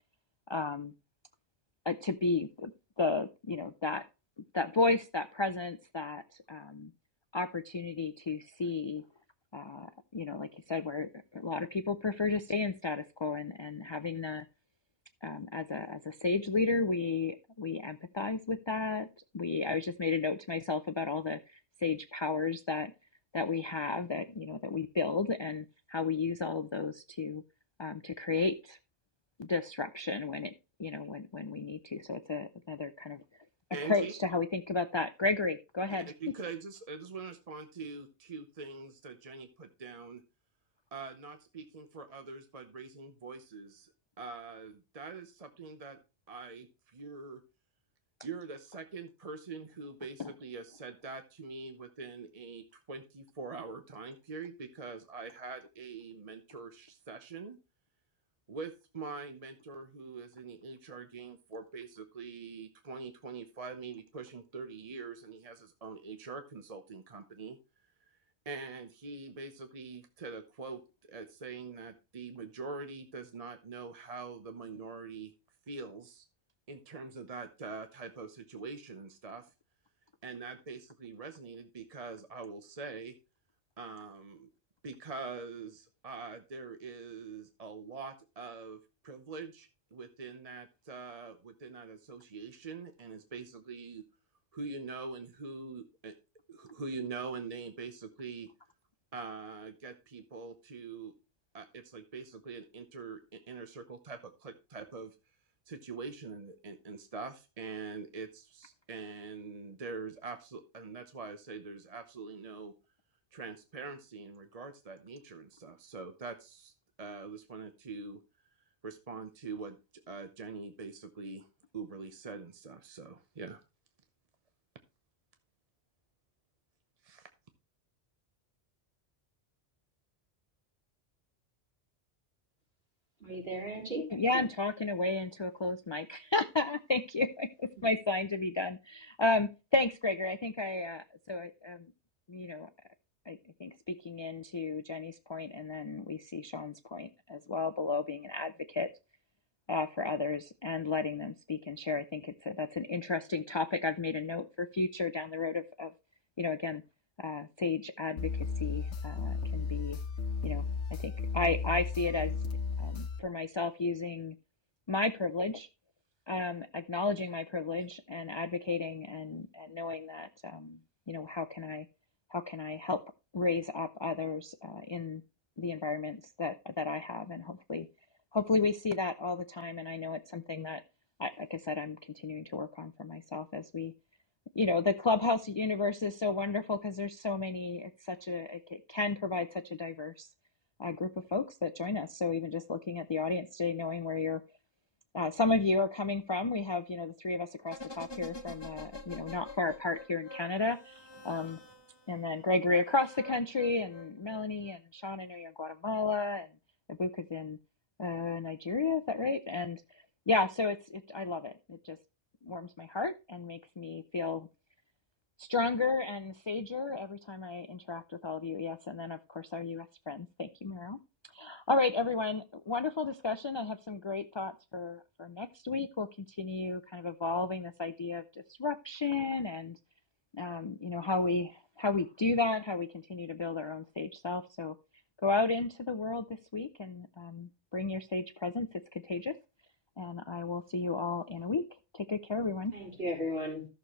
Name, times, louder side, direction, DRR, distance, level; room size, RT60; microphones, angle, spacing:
voice 1, 0.5-0.9 1.9-2.7 3.0-4.1 4.5-6.2 6.5-6.9 7.3-9.0 9.5-14.5 15.2-19.1 19.3-22.9 23.3-27.4 27.8-28.8 29.4-30.5 30.8-33.2 33.8-36.1 50.2-50.3 134.1-141.9 142.3-142.7 143.3-148.9 149.7-155.9 156.4-156.8 157.2-160.0 160.4-160.6 161.0-162.4 162.8-164.4 164.9-165.7 166.3-170.8 171.1-171.9 172.3-173.0 173.3-175.2 175.6-177.9 178.3-180.8 181.2-183.9 184.6-190.3 190.8-194.4 195.1-201.6 202.1-206.5 206.9-207.6 208.0-209.8 210.3-212.0 212.4-214.5 215.4-221.0 221.3-229.8 230.3-234.7 235.2-239.4 240.0-241.6 241.9-242.7, left 3 dB, 45° left, 11 dB, 0.3 m, -33 dB
voice 2, 33.7-34.1 35.9-40.2 40.9-43.9 44.2-46.0 46.3-47.4 48.2-57.6 58.5-67.6 68.4-70.8 71.1-75.3 75.7-76.2 76.7-79.5 80.2-83.1 83.8-84.5 84.8-94.0 94.5-96.1 96.5-98.5 99.1-101.1 101.5-105.1 105.7-112.7 113.3-116.7 117.0-118.2 118.8-119.8 120.1-121.5 121.7-123.6 127.0-127.3, right 4 dB, 35° right, 7 dB, 0.9 m, -44 dB
voice 3, 133.2-134.0 134.3-134.4 137.8-137.9 242.7-243.7, equal, 60° right, -3 dB, 4.7 m, -36 dB
sound 1, 158.2-163.2, left 5 dB, 75° left, 1.3 m, -34 dB
sound 2, 197.7-202.1 202.9-204.7 205.0-205.1, left 2 dB, 25° left, 1.3 m, -47 dB
14.0 x 6.7 x 3.1 m, 0.29 s
omnidirectional pair, 1.1 m